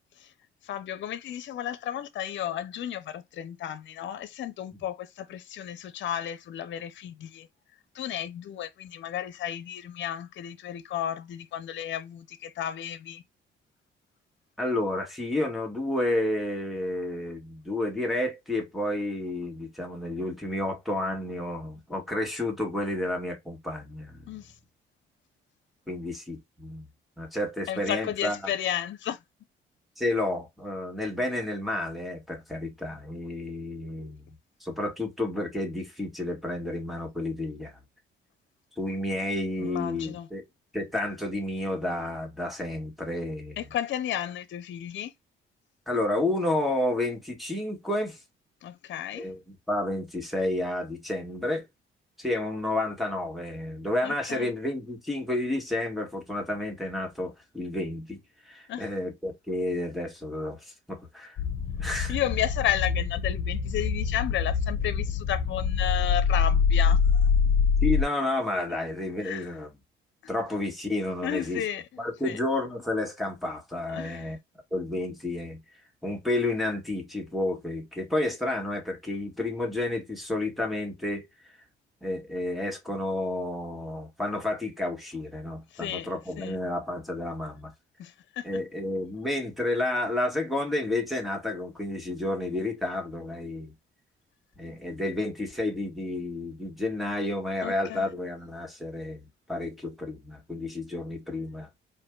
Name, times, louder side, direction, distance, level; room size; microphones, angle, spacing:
voice 1, 0.6-7.5 7.9-13.2 24.3-24.5 27.7-29.2 39.6-40.3 43.6-45.1 48.6-49.3 54.0-54.5 58.7-58.9 62.1-67.3 68.6-68.8 69.2-69.5 71.2-72.4 73.9-74.4 85.7-86.6 88.0-88.5 97.6-98.1, left 11 dB, 70° left, 0.7 m, -33 dB
voice 2, 14.6-24.3 25.9-26.9 27.2-28.5 30.0-34.3 34.6-37.7 38.8-40.4 40.7-43.6 45.9-48.2 49.2-49.4 49.7-51.7 52.2-58.2 58.5-60.6 60.9-61.4 61.8-62.2 67.8-69.7 70.3-71.6 72.0-74.4 74.7-75.6 76.0-81.2 82.0-87.7 88.4-93.7 94.6-99.2 99.5-101.7, left 1 dB, ahead, 1.9 m, -31 dB
sound 1, 61.4-68.0, left 6 dB, 50° left, 1.6 m, -25 dB
4.2 x 2.7 x 3.8 m
cardioid pair, 90°, 20 cm